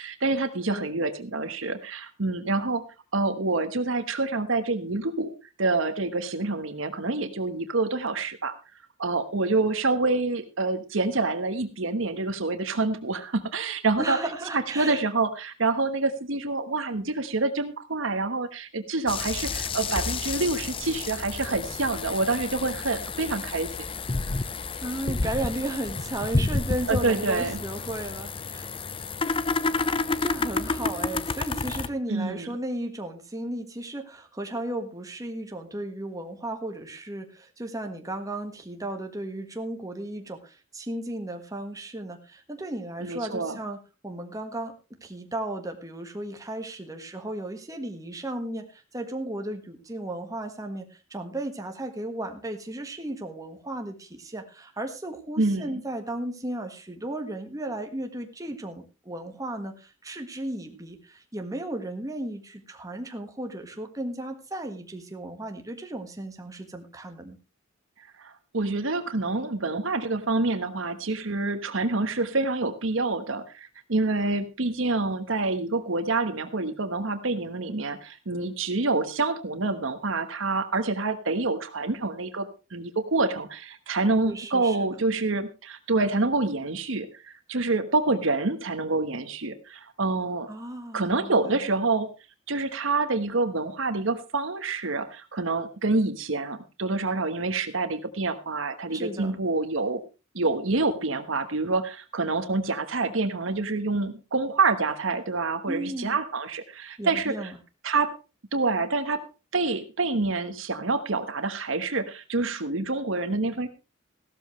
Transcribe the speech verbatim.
但是他的确很热情当时。嗯，然后，呃，我就在车上，在这一路的这个行程里面，可能也就一个多小时吧。呃，我就稍微，呃，捡起来了一点点这个所谓的川普，然后到下车的时候，然后那个司机说：“哇，你这个学得真快，然后，呃，至少还是，呃百分之六十七十还是很像的。”我当时就会很非常开心。嗯，感染力很强，一瞬间呃，就能够对对。学会了。这很好哎，所以其实对你来说，嗯。那一种经历，其实何尝又不是一种对于文化，或者是就像你刚刚提到的，对于中国的一种亲近的方式呢？那对你来没说啊，就错。像我们刚刚提到的，比如说一开始的时候，有一些礼仪上面，在中国的语境文化下面，长辈夹菜给晚辈，其实是一种文化的体现。而似乎现嗯。在当今啊，许多人越来越对这种文化呢，嗤之以鼻，也没有人愿意去传承，或者说更加在意这些文化，你对这种现象是怎么看的呢？我觉得可能文化这个方面的话，其实传承是非常有必要的。因为毕竟在一个国家里面，或者一个文化背景里面，你只有相同的文化，它而且它得有传承的一个嗯，一个过程，才能是是是够的。就是对，才能够延续，就是包括人才能够延续。嗯，可啊，能有的时明白。候，就是它的一个文化的一个方式，可能跟以前多多少少因为时代的一个变化，它的一个是的。进步有有也有变化。比如说可能从夹菜变成了就是用公筷儿夹菜，对吧？或者是其他嗯，的方式。但是演变了。它对，但是它背背面想要表达的还是就是属于中国人的那份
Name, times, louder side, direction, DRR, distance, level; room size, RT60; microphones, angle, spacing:
voice 1, 0.0-2.8 3.1-5.3 5.6-8.5 9.0-14.2 14.5-23.9 26.9-27.6 32.1-32.5 43.0-43.6 55.4-55.8 68.2-90.5 90.9-92.1 92.5-100.0 100.3-107.5 107.8-108.1 108.5-109.2 109.5-113.7, right 3 dB, 70° right, 9 dB, 1.3 m, -27 dB
voice 2, 14.0-15.0 24.8-28.7 30.2-44.7 45.0-67.4 84.2-85.0 90.5-91.6 98.9-99.4 105.7-106.2 107.0-107.6, right 1 dB, 15° right, 5 dB, 1.6 m, -35 dB
sound 1, 19.1-31.9, left 3 dB, 25° left, 0.6 m, -30 dB
15.5 x 12.5 x 3.2 m, 0.30 s
head